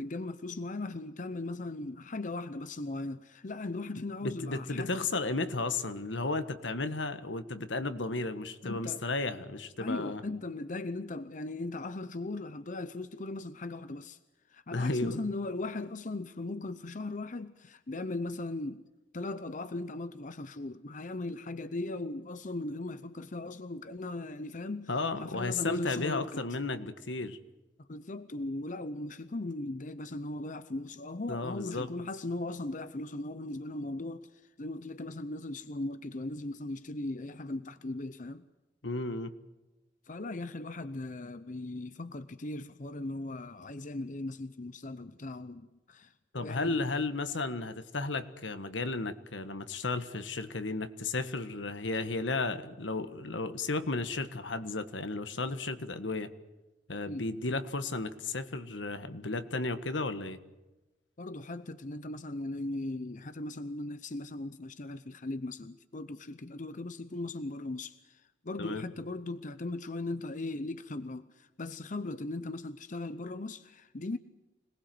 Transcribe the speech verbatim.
تجمع فلوس معينة عشان تعمل مثلا حاجة واحدة بس معينة. لا، الواحد فينا عاوز بت يبقى بت حاجة. بتخسر قيمتها اصلا، اللي هو انت بتعملها وانت بتأنب ضميرك، مش بتبقى انت مستريح، مش ايوه، بتبقى. انت متضايق ان انت يعني انت عشر شهور هتضيع الفلوس دي كلها مثلا في حاجة واحدة بس، على عكس مثلا ايوه. اللي هو الواحد اصلا في ممكن في شهر واحد بيعمل مثلا ثلاث اضعاف اللي انت عملته في عشر شهور. ما هيعمل الحاجة دي واصلا من غير ما يفكر فيها اصلا، وكأنها يعني فاهم، اه، حرفيا مثلا نزل وهيستمتع السوبر بيها اكتر ماركت. منك بكتير. بالظبط. ولا ومش هيكون متضايق مثلا ان هو ضيع فلوسه، او هو اه، هو مش هيكون بالظبط. حاسس ان هو اصلا ضيع فلوسه، ان هو بالنسبه له الموضوع زي ما قلت لك مثلا نازل السوبر ماركت، ولا نازل مثلا يشتري اي حاجه من تحت البيت، فاهم. امم. فلا يا اخي، الواحد آه، بيفكر كتير في حوار ان هو عايز يعمل ايه مثلا في المستقبل بتاعه، طب هل ويعمل. هل مثلا هتفتح لك مجال انك لما تشتغل في الشركة دي انك تسافر؟ هي هي لا، لو لو سيبك من الشركة بحد ذاتها، يعني لو اشتغلت في شركة أدوية، آه، بيدي لك فرصة انك تسافر آه، بلاد تانية وكده ولا ايه؟ برضه حتة إن أنت مثلا يعني حتى مثلا أنا نفسي مثلا مثلا أشتغل في الخليج مثلا، برضه في شركة أدوية كده، بس يكون مثلا بره مصر. برضه حتة تمام. برضه بتعتمد شوية إن أنت إيه ليك خبرة، بس خبرة إن أنت مثلا تشتغل بره مصر دي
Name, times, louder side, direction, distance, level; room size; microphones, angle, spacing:
voice 1, 0.0-5.1 8.6-9.0 9.8-14.2 14.5-18.8 19.1-24.9 25.2-26.4 27.8-38.4 40.0-47.0 57.1-57.3 61.2-74.2, left 2 dB, 45° left, 0.8 m, -38 dB
voice 2, 3.9-10.2 14.7-15.2 24.9-27.4 31.3-31.9 38.8-39.3 46.3-56.3 56.9-60.4 68.6-68.8, left 3 dB, 80° left, 1.6 m, -34 dB
26.0 x 19.5 x 7.8 m
head